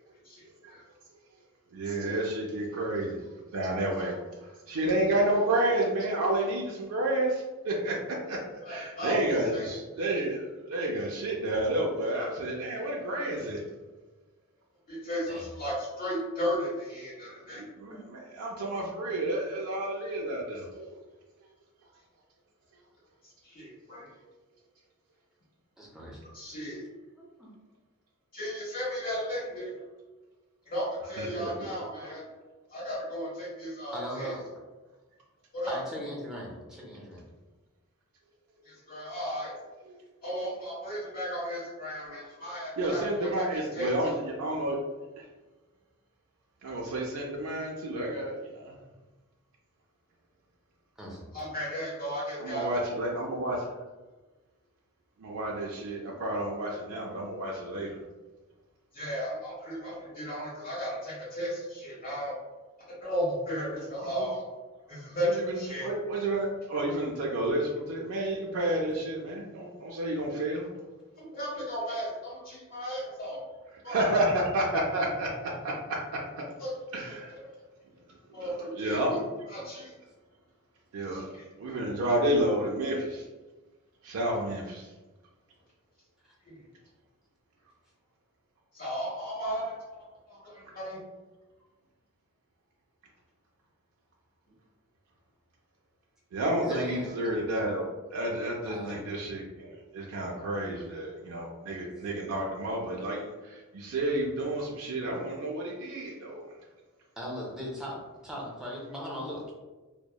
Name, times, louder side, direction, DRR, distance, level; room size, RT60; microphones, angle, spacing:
voice 1, 0.2-0.8 8.6-9.1 9.5-9.6 14.9-17.6 23.4-24.1 26.3-26.8 28.3-29.7 30.7-32.2 32.7-34.3 35.5-35.8 38.6-39.5 40.2-43.4 43.7-44.1 51.3-52.7 58.9-62.4 63.0-64.4 64.9-65.9 71.2-73.4 73.8-73.9 76.6-77.0 77.4-77.5 78.3-79.2 79.5-79.9 81.1-81.4 86.5-86.6 88.7-89.7 90.3-91.0, equal, 40° left, -9 dB, 1.2 m, -35 dB
voice 2, 1.7-3.2 3.5-13.7 17.5-21.0 31.2-31.5 32.0-32.1 39.9-40.0 42.8-44.8 45.2-45.3 46.6-48.8 52.4-53.7 55.2-58.0 64.0-64.3 65.2-70.7 73.9-76.4 76.9-77.3 78.4-79.1 80.9-81.3 81.6-83.3 84.0-84.9 96.3-106.5, right 1 dB, 80° right, -2 dB, 0.4 m, -30 dB
voice 3, 25.8-26.2 27.2-27.5 33.9-34.4 35.7-37.3 51.0-51.3 86.2-86.3 96.6-97.1 98.6-99.0 107.2-109.5, equal, 5° right, -4 dB, 0.4 m, -39 dB
2.8 x 2.0 x 2.3 m, 1.2 s
head